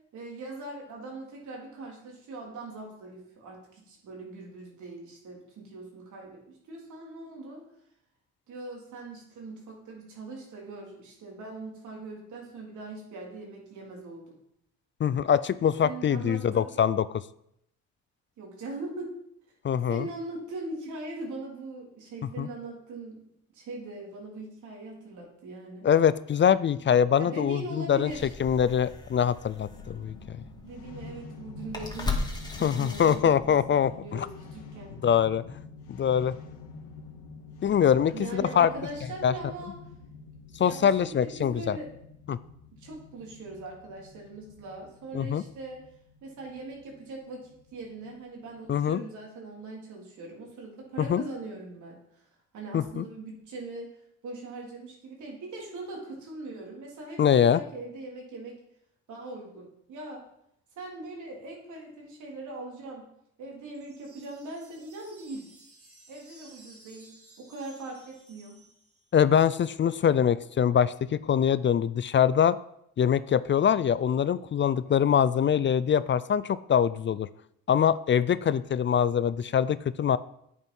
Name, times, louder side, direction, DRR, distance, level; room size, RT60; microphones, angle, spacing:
voice 1, 0.1-7.6 8.5-14.4 15.8-16.7 18.4-19.2 19.8-25.9 27.1-28.3 30.6-32.2 32.5-35.0 38.1-39.8 40.6-41.9 42.8-45.8 46.2-53.9 54.2-58.6 59.1-60.2 60.8-63.1 63.4-65.5 66.1-68.6, right 2 dB, 75° right, -1 dB, 3.9 m, -41 dB
voice 2, 15.0-17.2 19.6-20.0 22.4-22.5 25.8-28.1 28.4-30.4 32.6-34.3 35.0-35.6 35.9-36.3 37.6-38.7 39.2-39.3 40.6-41.8 42.3-42.4 45.1-45.4 48.7-49.0 51.1-51.2 52.7-53.0 57.2-57.6 69.1-70.9 71.2-72.6 73.0-77.3 77.7-80.2, left 8 dB, 40° left, 16 dB, 0.5 m, -24 dB
sound 1, 28.1-33.7, left 3 dB, 15° left, 2.2 m, -37 dB
sound 2, 29.7-48.9, left 4 dB, 90° left, 1.8 m, -47 dB
sound 3, 63.7-69.2, right 2 dB, 50° right, 4.4 m, -56 dB
9.2 x 8.6 x 5.5 m, 0.75 s
cardioid pair, 90°, 30 cm